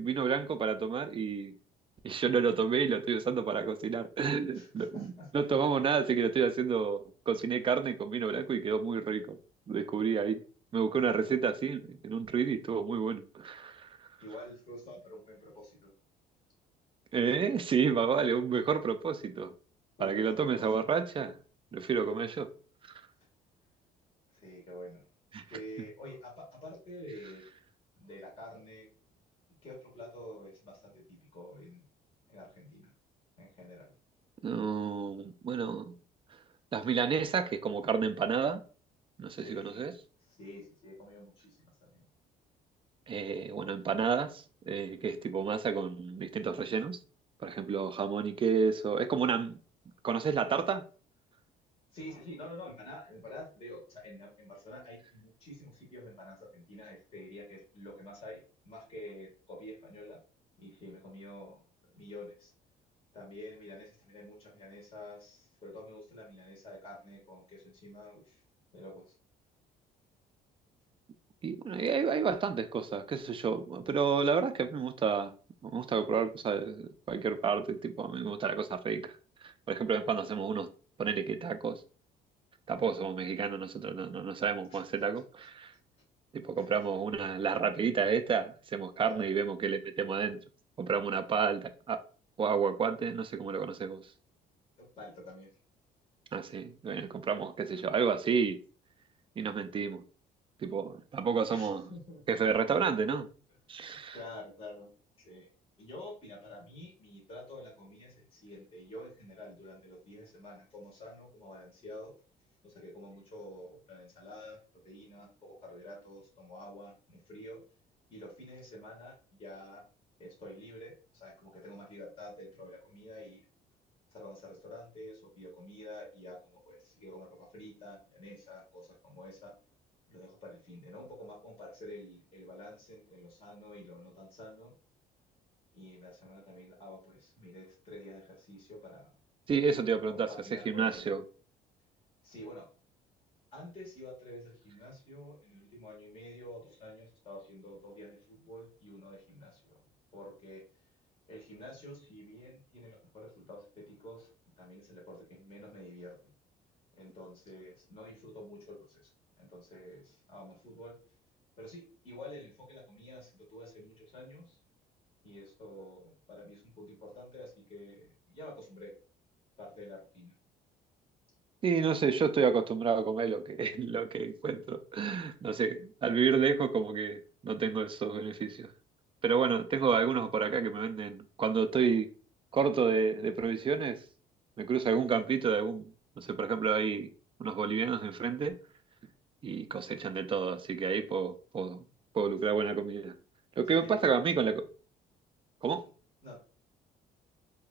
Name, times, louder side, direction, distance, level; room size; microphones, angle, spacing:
voice 1, 0.0-1.6 2.0-9.4 9.7-10.4 10.7-13.9 17.1-19.5 20.0-21.3 21.7-22.5 25.3-25.4 34.4-36.0 36.7-38.6 39.2-39.9 43.1-47.0 47.4-49.6 50.0-50.8 71.4-75.3 75.6-79.1 79.4-80.7 81.0-81.8 82.7-85.7 86.3-90.4 90.8-92.0 92.4-94.0 96.3-98.6 99.4-100.0 100.6-101.8 102.3-103.3 103.7-104.2 139.5-140.3 140.7-141.2 171.6-178.7 179.2-182.1 182.5-184.0 184.6-185.9 186.2-187.1 187.4-188.6 189.4-191.8 192.1-193.1 193.6-194.7 195.6-195.8, right 6 dB, 30° right, 0.4 m, -30 dB
voice 2, 4.5-5.3 10.9-11.3 14.2-15.9 20.0-21.0 24.3-25.1 25.5-27.5 28.0-28.9 29.6-31.8 32.3-32.9 33.4-33.9 39.4-39.9 40.2-42.1 51.9-60.2 60.6-61.6 61.9-62.5 63.1-68.4 68.7-69.1 84.7-84.8 86.5-87.0 89.0-89.3 94.8-95.5 101.5-102.3 103.8-104.9 105.2-105.5 105.8-112.1 112.6-117.6 118.1-119.8 120.2-123.4 124.1-129.5 130.1-134.7 135.7-139.1 140.1-141.1 142.2-142.7 143.5-149.8 150.1-150.6 151.3-156.2 156.9-159.1 159.4-161.0 161.6-164.6 165.2-168.9 169.6-170.4 193.7-194.0 196.2-196.4, left 1 dB, 35° left, 1.7 m, -49 dB
4.7 x 2.8 x 2.3 m
cardioid pair, 110°, 17 cm